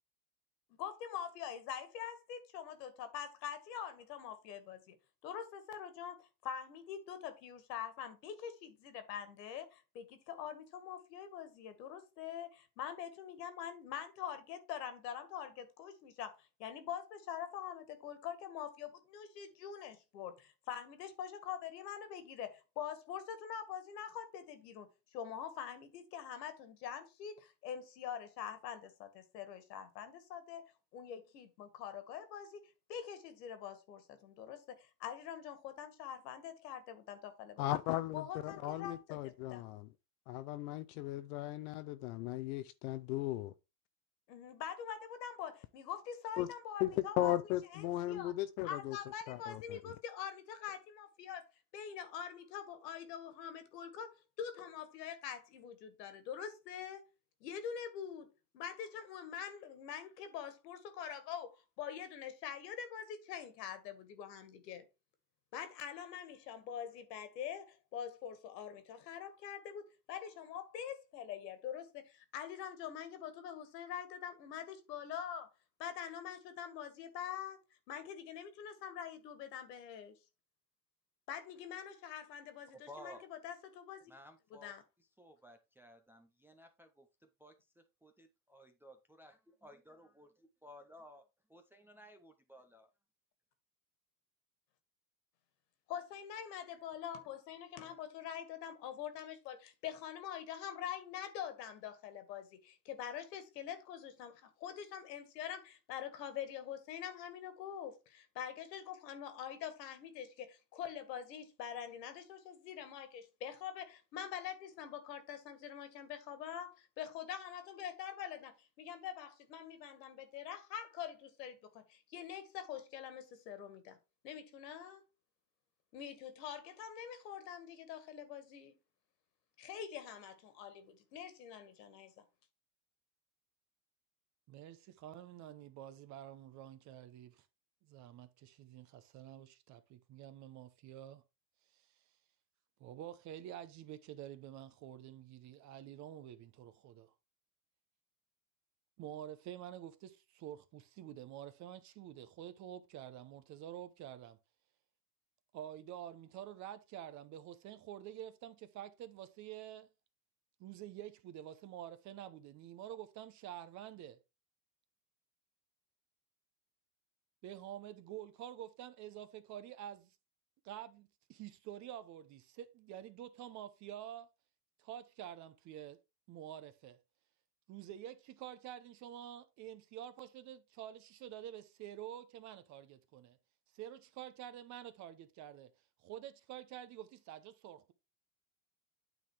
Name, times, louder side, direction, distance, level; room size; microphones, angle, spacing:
voice 1, 0.8-5.0 5.2-16.3 16.6-32.6 32.9-37.7 38.1-39.2 39.5-39.6 44.3-47.3 47.7-48.3 48.6-51.4 51.7-57.0 57.4-61.5 61.8-64.8 65.5-75.5 75.8-77.6 77.9-80.1 81.3-84.1 84.5-84.8 95.9-124.0 124.2-125.0 125.9-128.7 129.6-132.1, left 9 dB, 80° left, 2.0 m, -45 dB
voice 2, 37.6-39.9 40.3-43.5 46.4-46.5 46.8-49.0 49.3-49.8, left 14 dB, 60° left, 0.7 m, -37 dB
voice 3, 82.7-83.3 84.1-89.4 89.6-90.3 90.6-91.2 91.5-92.9, left 1 dB, 5° right, 0.4 m, -57 dB
voice 4, 134.5-137.5 137.8-141.2 141.7-141.8 142.8-147.1 149.0-154.4 155.5-159.9 160.6-164.2 167.4-170.2 170.6-174.3 174.8-176.0 176.3-177.0 177.7-183.4 183.7-185.7 186.0-187.9, right 11 dB, 35° right, 0.8 m, -48 dB
9.1 x 3.8 x 4.6 m
supercardioid pair, 140°, 48 cm